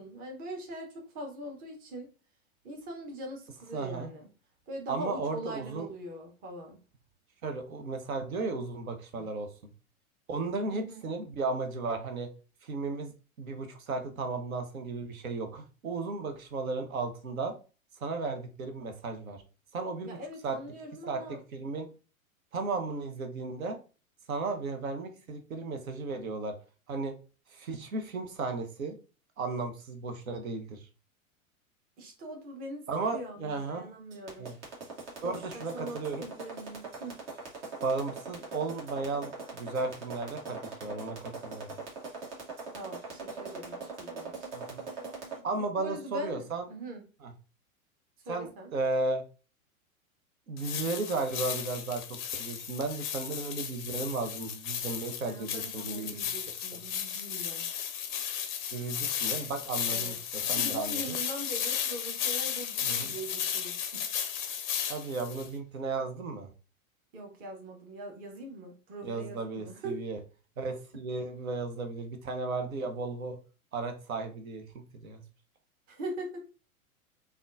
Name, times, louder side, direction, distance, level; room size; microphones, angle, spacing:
voice 1, 0.0-2.1 2.6-4.3 4.7-6.8 10.7-11.1 20.0-21.4 32.0-32.9 33.1-34.5 35.2-37.2 42.7-44.5 45.8-47.0 48.3-48.7 55.3-57.7 59.9-60.1 60.4-64.1 67.1-70.0 75.9-76.5, right 1 dB, 20° right, 0.6 m, -42 dB
voice 2, 3.7-4.1 4.9-5.9 7.4-9.5 10.3-12.3 12.6-13.1 13.4-17.5 18.0-19.4 19.7-20.2 20.4-20.6 21.1-21.9 22.5-23.8 24.3-26.5 26.9-27.1 27.5-29.0 29.4-30.9 32.9-33.9 34.4-34.6 35.2-36.3 37.8-41.8 44.5-44.8 45.4-46.7 48.3-49.2 50.5-52.1 52.3-56.1 56.7-56.8 58.7-61.2 62.8-63.1 64.9-66.5 69.0-70.2 70.6-73.4 73.7-75.2, right 3 dB, 70° right, 0.7 m, -34 dB
sound 1, 34.1-45.4, right 4 dB, 50° right, 1.4 m, -41 dB
sound 2, 50.6-65.5, left 9 dB, 35° left, 0.4 m, -34 dB
3.5 x 2.2 x 2.4 m
figure-of-eight pair, 100°, 43 cm